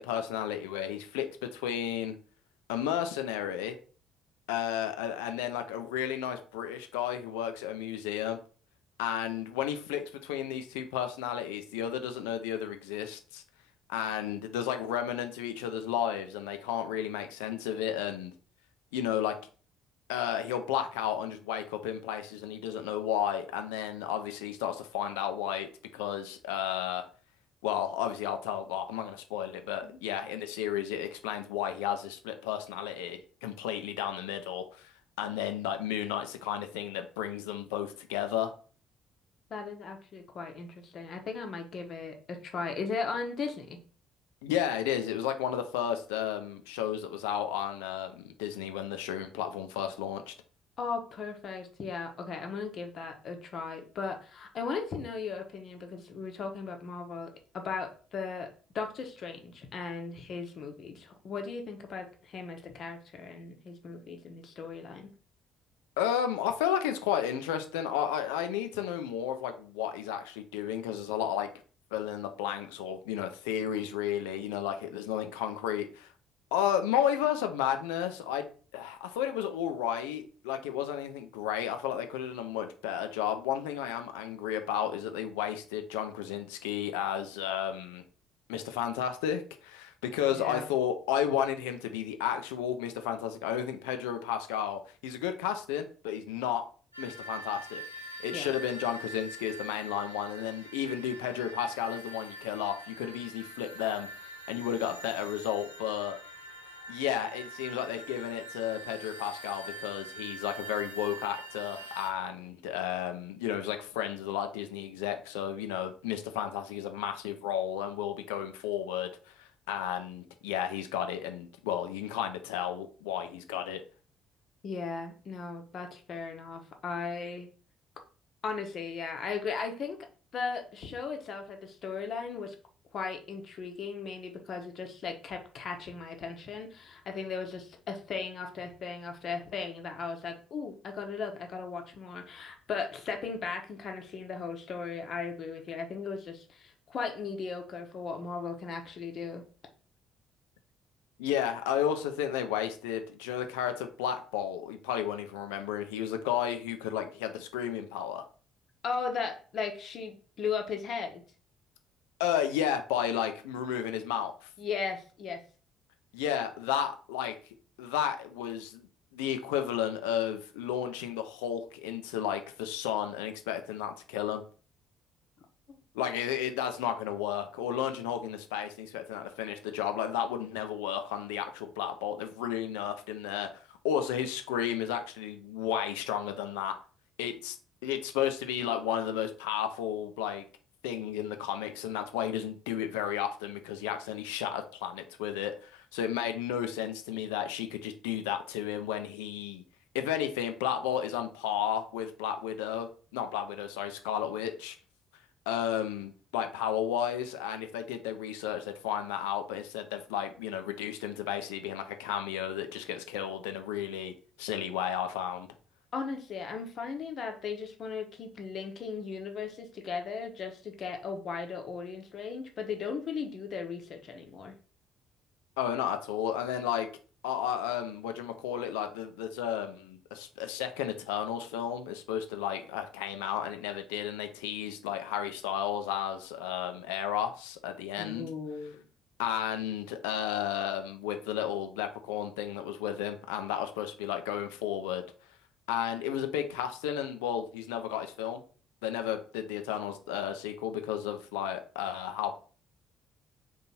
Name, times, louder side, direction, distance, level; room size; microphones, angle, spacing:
voice 1, 0.0-2.1 2.7-3.7 4.5-8.4 9.0-13.4 13.9-18.3 18.9-19.3 20.1-27.1 27.6-38.5 44.4-50.3 66.0-71.5 71.9-76.1 76.5-88.0 88.5-96.6 97.0-97.8 98.2-104.1 104.5-106.2 106.9-119.1 119.4-123.8 151.2-158.2 162.2-164.5 166.1-167.3 167.8-174.4 175.9-183.5 183.8-186.7 187.2-187.6 187.8-190.4 190.8-199.6 199.9-204.8 205.5-215.5 225.6-226.9 227.2-238.3 239.2-245.0 245.7-248.4 248.8-252.3, left 10 dB, 70° left, 0.5 m, -33 dB
voice 2, 39.5-43.8 50.8-58.5 58.7-65.1 90.3-90.6 98.3-98.5 124.6-127.5 128.4-130.0 130.3-132.5 132.9-149.4 158.8-161.2 164.6-165.4 175.7-175.8 215.9-224.6 238.0-238.8, left 5 dB, 50° left, 0.9 m, -37 dB
sound 1, 96.9-112.1, right 1 dB, 90° right, 0.5 m, -44 dB
3.9 x 2.7 x 4.2 m
figure-of-eight pair, 45°, 0 cm